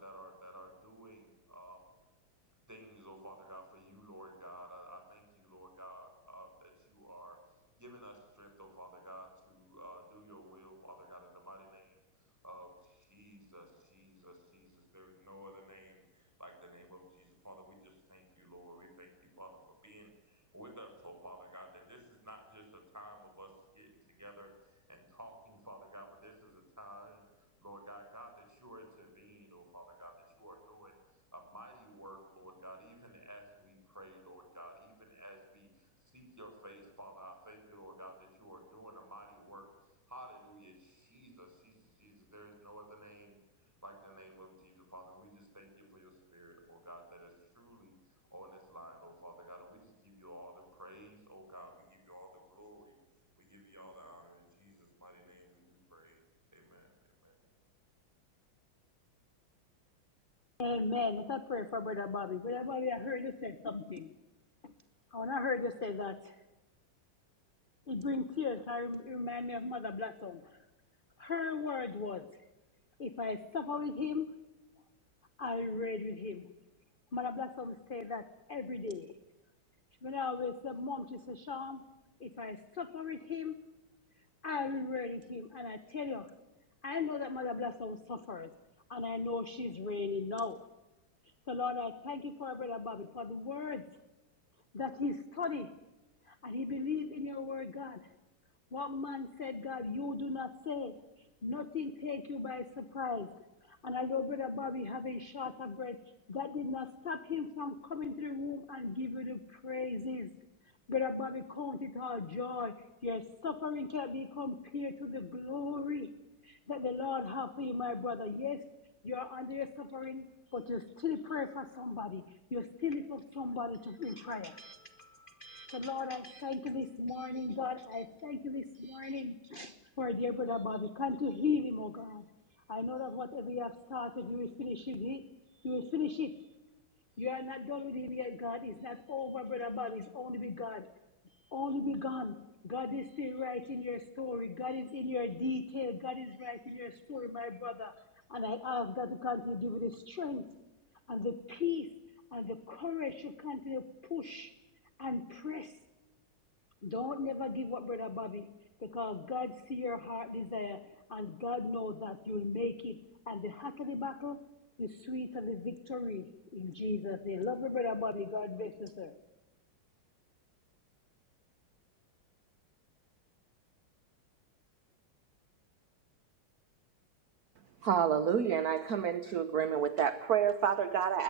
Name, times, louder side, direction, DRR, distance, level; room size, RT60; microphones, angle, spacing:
voice 1, 0.0-1.8 2.7-7.4 7.8-12.0 12.4-31.0 31.3-39.7 40.1-47.9 48.3-53.0 53.4-56.2 56.5-57.4, equal, 10° right, 4 dB, 6.8 m, -53 dB
voice 2, 60.6-64.1 64.6-64.7 65.1-66.4 67.9-70.6 71.2-72.4 73.0-74.3 75.4-76.5 77.1-79.1 80.0-81.8 82.2-83.6 84.4-86.3 86.8-88.5 88.9-90.7 91.5-93.8 94.7-95.7 96.3-98.1 98.7-103.3 103.7-106.0 106.3-110.3 110.9-116.1 116.4-118.6 119.0-132.2 132.7-135.3 135.5-136.5 137.2-140.9 141.4-142.4 142.6-147.9 148.3-150.5 151.1-151.9 152.3-153.8 154.1-154.5 155.0-155.8 156.8-158.5 158.8-163.0 163.3-164.4 164.8-169.1, left 4 dB, 35° left, 11 dB, 1.0 m, -37 dB
voice 3, 177.8-181.2, right 8 dB, 50° right, 13 dB, 1.4 m, -29 dB
21.5 x 20.5 x 9.6 m, 1.0 s
omnidirectional pair, 2.2 m